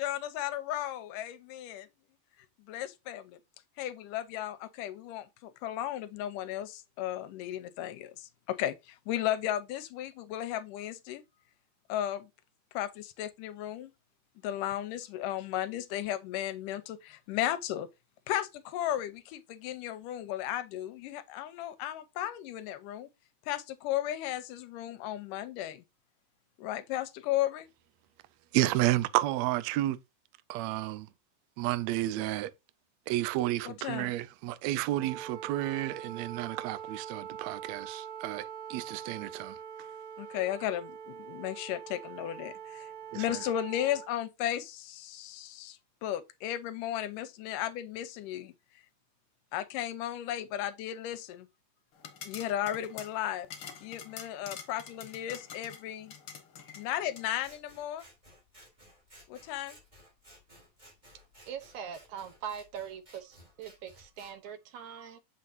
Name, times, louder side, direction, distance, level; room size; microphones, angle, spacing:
voice 1, 0.0-1.9 2.7-3.4 3.8-11.2 11.9-12.3 12.7-13.9 14.4-17.9 18.3-23.1 23.5-25.8 26.6-27.7 33.7-34.1 40.2-48.5 49.5-51.5 52.2-53.5 53.8-56.1 56.8-58.1 59.3-59.8, left 12 dB, 85° left, 2.2 m, -35 dB
voice 2, 28.5-30.0 30.5-31.1 31.6-32.5 33.1-39.6 43.1-43.2, right 15 dB, 90° right, 1.5 m, -31 dB
Wind instrument woodwind instrument, 34.9-44.1, right 8 dB, 55° right, 2.0 m, -44 dB
sound 1, 51.9-57.3, left 7 dB, 50° left, 2.0 m, -47 dB
Scissors, 57.4-64.3, equal, 15° right, 3.1 m, -58 dB
voice 3, 61.5-65.2, right 8 dB, 70° right, 2.0 m, -42 dB
7.7 x 5.8 x 2.6 m
omnidirectional pair, 3.9 m